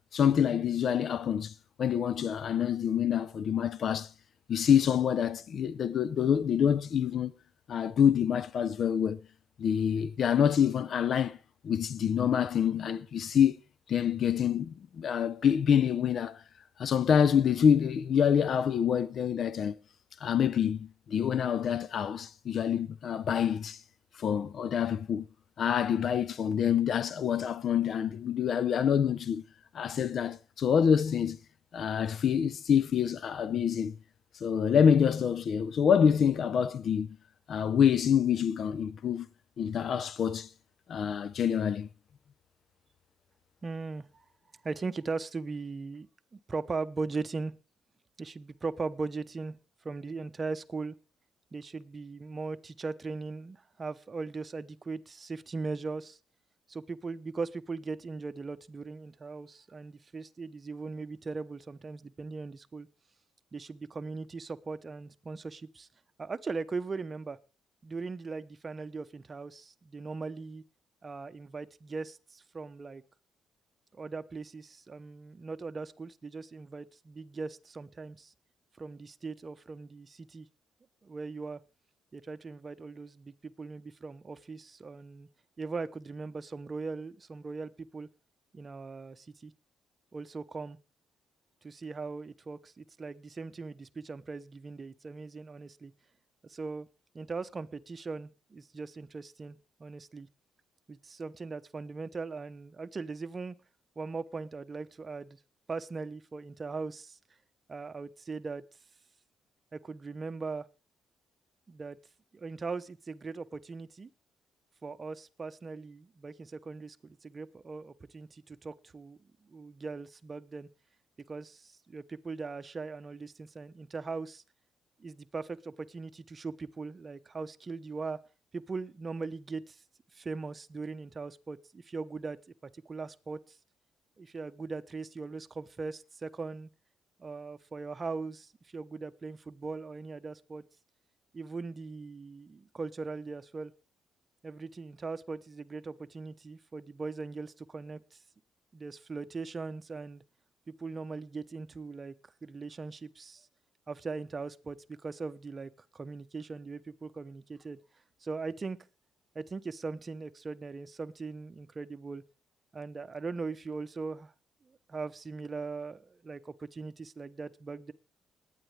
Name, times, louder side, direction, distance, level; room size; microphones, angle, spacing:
voice 1, 0.1-4.1 4.5-7.3 7.7-9.2 9.6-11.4 11.6-13.6 13.9-16.4 16.8-19.8 20.2-23.8 24.1-25.2 25.6-29.4 29.7-31.4 31.7-34.0 34.3-37.1 37.5-39.3 39.6-40.5 40.9-41.9, left 8 dB, 60° left, 0.6 m, -26 dB
voice 2, 43.6-44.1 44.6-47.5 48.2-49.6 49.8-50.9 51.5-56.2 56.7-62.9 63.5-65.9 66.2-67.4 67.8-70.6 71.0-73.0 73.9-78.3 78.8-80.5 81.0-81.6 82.1-85.3 85.6-88.1 88.5-89.5 90.1-90.8 91.6-95.9 96.4-96.9 97.1-100.3 100.9-103.6 104.0-105.4 105.7-107.2 107.7-108.6 109.7-110.7 111.7-112.0 112.3-114.1 114.8-119.2 119.5-120.7 121.3-124.4 125.0-128.2 128.5-129.8 130.1-132.4 132.7-133.6 134.2-136.7 137.2-140.6 141.3-143.7 144.4-148.2 148.7-150.2 150.7-152.1 152.4-153.5 153.9-157.8 158.2-158.8 159.3-162.2 162.7-164.3 164.7-167.9, right 4 dB, 35° right, 0.9 m, -39 dB
21.0 x 9.3 x 3.3 m
cardioid pair, 90°, 0 cm